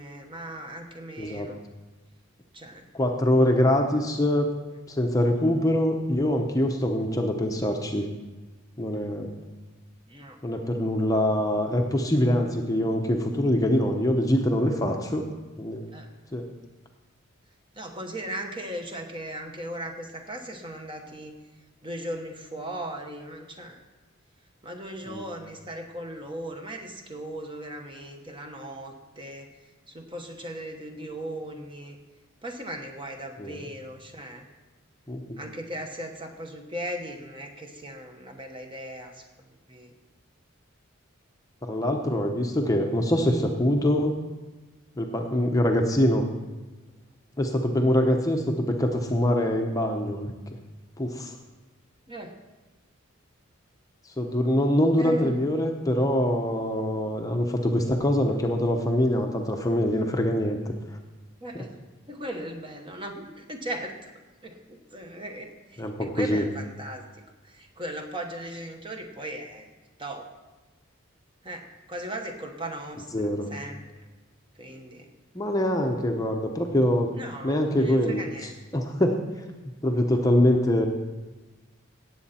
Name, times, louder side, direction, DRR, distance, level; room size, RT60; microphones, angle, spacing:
voice 1, 0.0-1.6 2.5-2.9 10.1-10.4 15.9-16.1 17.7-21.3 21.8-23.8 24.6-29.5 29.9-32.0 32.4-34.5 35.4-39.3 39.7-39.9 52.1-52.4 55.0-55.4 61.4-61.7 62.1-64.1 64.4-67.1 67.4-69.7 70.0-70.3 71.4-73.8 74.6-75.1 77.1-78.6, right 1 dB, 25° right, 4 dB, 1.1 m, -38 dB
voice 2, 1.2-1.5 2.9-4.5 4.9-8.1 8.8-9.4 10.4-15.3 15.6-15.9 16.3-16.5 25.1-25.3 33.4-33.6 35.1-35.4 41.6-44.2 45.0-46.3 47.4-50.3 51.0-51.3 54.2-60.7 61.5-61.7 65.8-66.4 73.1-73.5 75.3-77.1 77.4-78.2 78.7-79.5 79.8-80.9, left 1 dB, 15° left, 3 dB, 0.8 m, -24 dB
17.5 x 7.9 x 4.3 m, 1.2 s
head